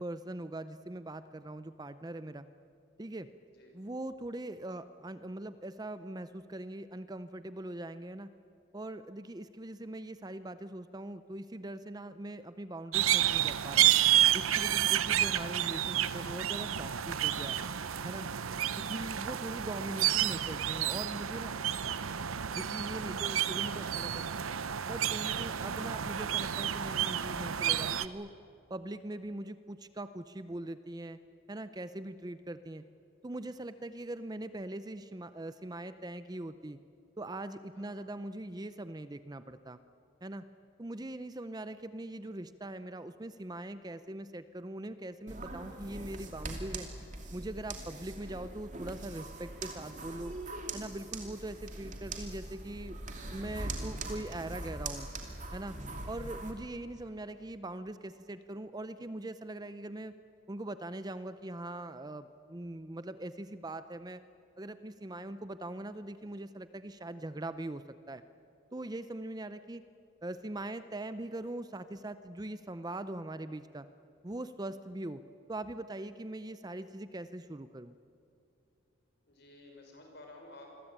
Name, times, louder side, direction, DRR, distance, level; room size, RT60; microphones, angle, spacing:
voice 1, 0.0-2.5 3.0-3.3 3.7-8.3 8.7-13.9 14.3-17.6 18.0-18.3 18.8-21.5 22.5-24.4 24.9-28.3 28.7-31.2 31.5-32.8 33.2-36.8 37.2-39.8 40.2-40.4 40.8-46.9 47.3-50.3 50.7-53.0 53.3-55.1 55.5-55.8 56.1-60.1 60.5-64.2 64.6-68.2 68.7-69.8 70.2-73.9 74.2-75.2 75.5-77.9, right 1 dB, 20° right, 12 dB, 0.5 m, -41 dB
sound 1, 12.9-28.1, right 11 dB, 85° right, 0.8 m, -30 dB
sound 2, 45.3-56.5, right 2 dB, 35° right, 2.8 m, -42 dB
voice 2, 79.3-80.7, left 2 dB, 55° left, 2 dB, 5.9 m, -53 dB
28.5 x 22.0 x 8.8 m, 2.6 s
head